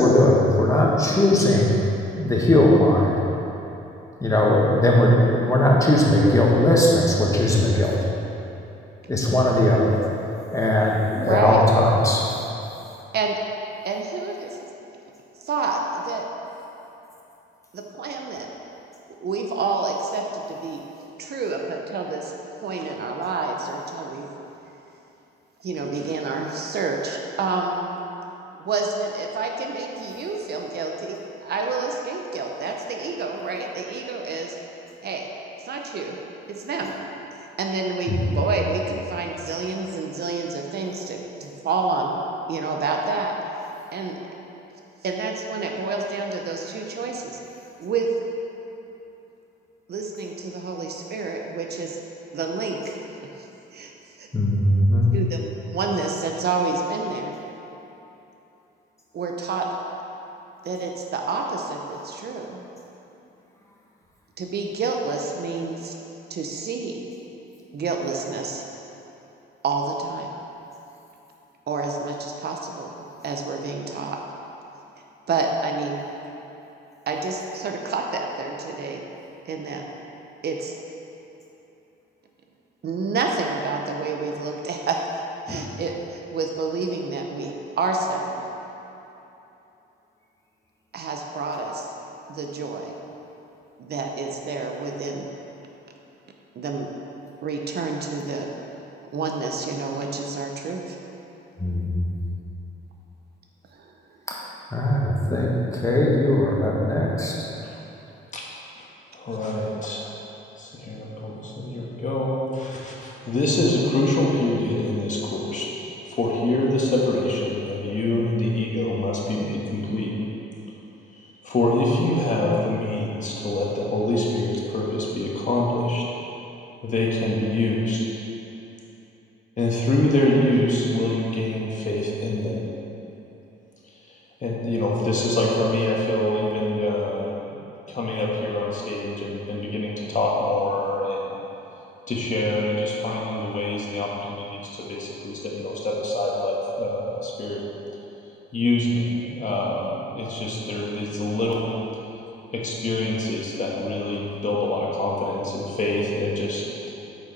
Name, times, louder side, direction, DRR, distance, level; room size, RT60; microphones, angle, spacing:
voice 1, 0.0-1.7 2.2-3.1 4.2-7.9 9.1-9.9 10.5-12.2 38.1-38.3 54.3-55.1 85.5-85.6 101.6-102.1 104.3-104.4 104.7-107.3, left 1 dB, 15° left, -3 dB, 1.4 m, -19 dB
voice 2, 11.3-11.6 13.1-13.4 13.8-14.6 15.4-16.3 17.7-18.5 19.2-20.8 21.2-22.3 22.6-24.3 25.6-27.9 28.6-34.6 35.0-35.3 35.6-36.2 36.5-36.9 37.6-42.2 42.5-43.4 43.9-44.2 45.0-47.4 47.8-48.2 49.9-52.0 52.3-52.9 53.7-53.9 54.2-54.3 55.1-57.4 59.1-59.7 60.6-62.6 64.4-65.9 66.3-67.1 67.7-68.6 69.6-70.3 71.7-72.9 73.2-74.2 75.3-76.0 77.1-79.0 79.5-79.8 80.4-80.8 82.8-85.0 85.5-88.5 90.9-91.9 92.3-93.0 93.8-95.3 96.6-96.9 97.4-98.5 99.1-101.0 103.7-103.9, right 4 dB, 55° right, 2 dB, 0.8 m, -28 dB
voice 3, 109.1-110.1 110.6-115.7 116.0-120.1 121.2-126.0 126.8-128.0 129.6-132.7 134.1-137.6 137.9-141.4 142.1-147.6 148.5-151.7 152.5-156.6, left 2 dB, 40° left, -3 dB, 1.4 m, -25 dB
8.5 x 5.0 x 4.2 m, 3.0 s
cardioid pair, 90°, 20 cm